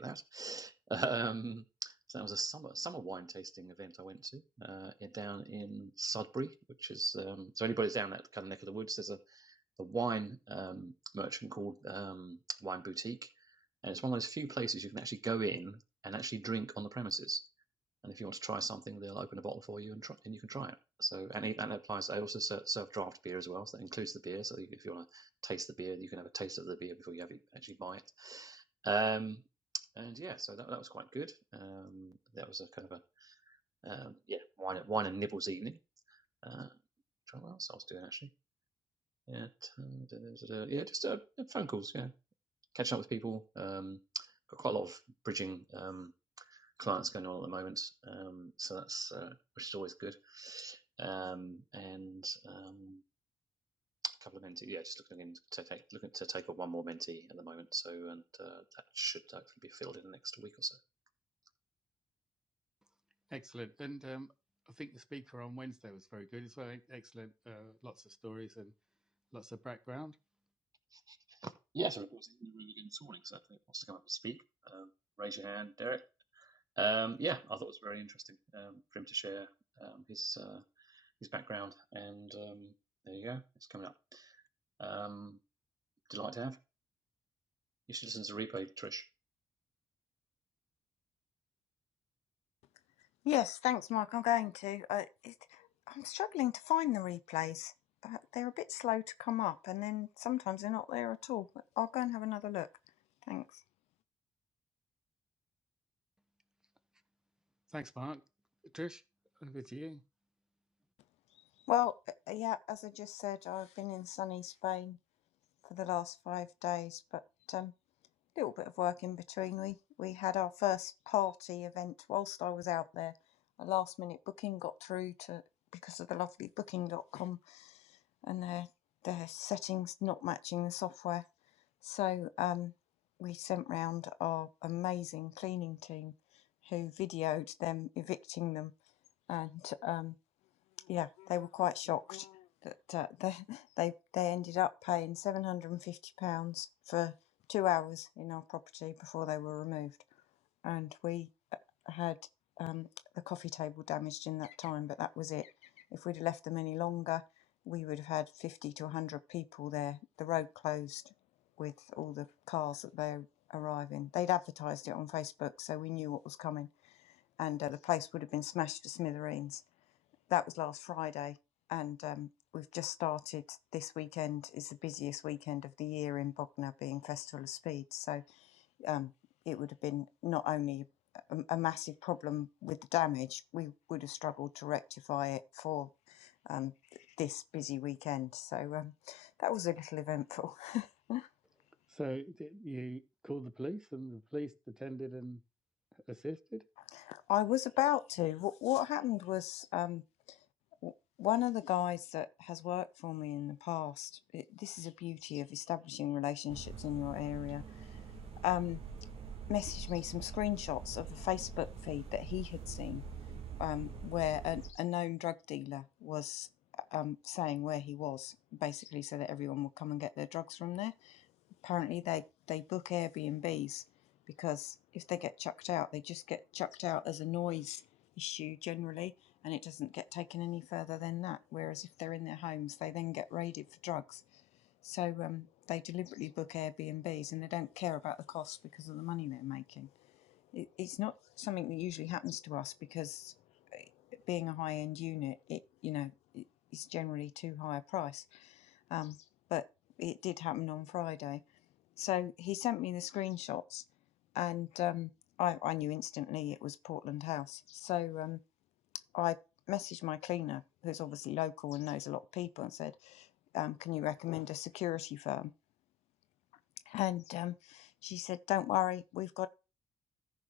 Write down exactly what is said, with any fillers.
that. Um, so that was a summer summer wine tasting event I went to uh, down in Sudbury, which is um, so anybody's down that kind of neck of the woods. There's a, a wine um, merchant called um, Wine Boutique, and it's one of those few places you can actually go in and actually drink on the premises. And if you want to try something, they'll open a bottle for you and try, and you can try it. So and it, and it applies. I also serve, serve draft beer as well, so that includes the beer. So if you want to taste the beer, you can have a taste of the beer before you have it, actually buy it. Um, and yeah, so that, that was quite good. Um, that was a kind of a um, yeah wine wine and nibbles evening. Uh, what else I was doing actually? Yeah, yeah, just uh, phone calls. Yeah, catching up with people. Um, got quite a lot of bridging. Um, clients going on at the moment, um, so that's uh, which is always good. Um, and um, a couple of mentees, yeah, just looking to take looking to take on one more mentee at the moment. So, and uh, that should hopefully be filled in the next week or so. Excellent, and um, I think the speaker on Wednesday was very good as well. Excellent, uh, lots of stories and lots of background. Yeah, so it was in the room again this morning. So if anyone wants to come up and speak, um, raise your hand, Derek. Um, yeah, I thought it was very interesting um, for him to share um, his uh, his background, and um, there you go, it's coming up. Um, delight to have. You should listen to the replay, Trish. Yes, thanks, Mark. I'm going to. Uh, it, I'm struggling to find the replays. Uh, they're a bit slow to come up, and then sometimes they're not there at all. But I'll go and have another look. Thanks. Thanks, Mark. Trish, over to you. Well, yeah, as I just said, I've been in sunny Spain for the last five days, but um, a little bit of work in between. We we had our first party event whilst I was out there. A last minute booking got through to because of the lovely booking dot com and their their settings not matching the software. So um, we sent round our amazing cleaning team, who videoed them evicting them, and um, yeah, they were quite shocked that uh, they they they ended up paying seven hundred and fifty pounds for two hours in our property before they were removed, and we had um, the coffee table damaged in that time, but that was it. If we'd have left them any longer, we would have had fifty to a hundred people there. The road closed with all the cars that they arriving. They'd advertised it on Facebook, so we knew what was coming, and uh, the place would have been smashed to smithereens. That was last Friday, and um, we've just started. This weekend is the busiest weekend of the year in Bognor, being Festival of Speed, so um, it would have been not only a, a massive problem with the damage, we would have struggled to rectify it for um, this busy weekend, so um, that was a little eventful. So did you call the police, and the police attended and assisted? I was about to. What, what happened was um, one of the guys that has worked for me in the past, it, this is a beauty of establishing relationships in your area, um, messaged me some screenshots of a Facebook feed that he had seen um, where a, a known drug dealer was um, saying where he was, basically so that everyone would come and get their drugs from there. Apparently they, they book Airbnbs because if they get chucked out, they just get chucked out as a noise issue generally, and it doesn't get taken any further than that. Whereas if they're in their homes, they then get raided for drugs. So um, they deliberately book Airbnbs, and they don't care about the cost because of the money they're making. It, it's not something that usually happens to us because being a high-end unit, it you know it, it's generally too high a price. Um, but it did happen on Friday. So he sent me the screenshots, and um, I, I knew instantly it was Portland House. So um, I messaged my cleaner, who's obviously local and knows a lot of people, and said, um, can you recommend a security firm? And um, she said, don't worry, we've got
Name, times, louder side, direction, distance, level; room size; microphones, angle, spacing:
voice 1, 0.0-13.3 13.8-17.4 18.0-29.4 29.7-33.6 33.8-35.8 36.1-36.2 36.4-36.7 37.3-38.3 39.3-42.1 42.7-46.1 46.4-53.0 54.0-60.8 70.9-73.4 73.7-74.4 74.6-74.9 75.2-76.0 76.4-79.5 79.8-82.7 83.0-83.4 83.7-84.3 84.8-85.4 86.1-86.6 87.9-89.0, right 3 dB, 35° right, 1.3 m, -40 dB
voice 2, 63.3-64.3 64.7-68.7 69.3-70.2 107.7-108.2 108.7-109.0 109.4-110.0 191.9-195.4 195.9-196.6, right 1 dB, 5° right, 1.2 m, -44 dB
voice 3, 93.2-97.7 98.0-101.5 101.8-102.7 103.3-103.6 111.7-111.9 112.3-115.0 115.6-117.0 117.5-117.7 118.4-123.1 123.6-125.4 125.8-127.8 128.2-128.7 129.0-131.2 131.8-132.7 133.2-136.1 136.6-138.7 139.3-140.2 140.9-147.1 147.5-149.9 150.6-151.3 151.9-152.2 152.6-152.9 153.3-155.5 155.9-157.2 157.7-161.0 161.6-166.7 167.4-169.6 170.3-171.4 171.7-178.4 178.8-179.1 179.5-180.8 181.3-186.7 187.2-191.3 197.1-200.0 200.8-200.9 201.2-207.9 208.4-208.8 209.5-213.0 213.6-216.5 216.9-218.3 218.6-221.2 221.6-222.2 222.5-223.8 224.4-227.8 228.2-229.1 229.4-234.2 234.8-239.9 240.5-243.3 243.7-243.8 244.3-246.4 246.7-249.2 249.5-249.6 250.0-251.4 252.0-253.8 254.3-255.1 255.4-258.4 259.1-259.4 259.7-263.3 263.5-265.5 266.9-269.5, left 14 dB, 80° left, 0.5 m, -36 dB
sound 1, 206.5-214.7, right 6 dB, 60° right, 1.7 m, -45 dB
14.0 x 4.7 x 4.7 m
hypercardioid pair, 45°, 11 cm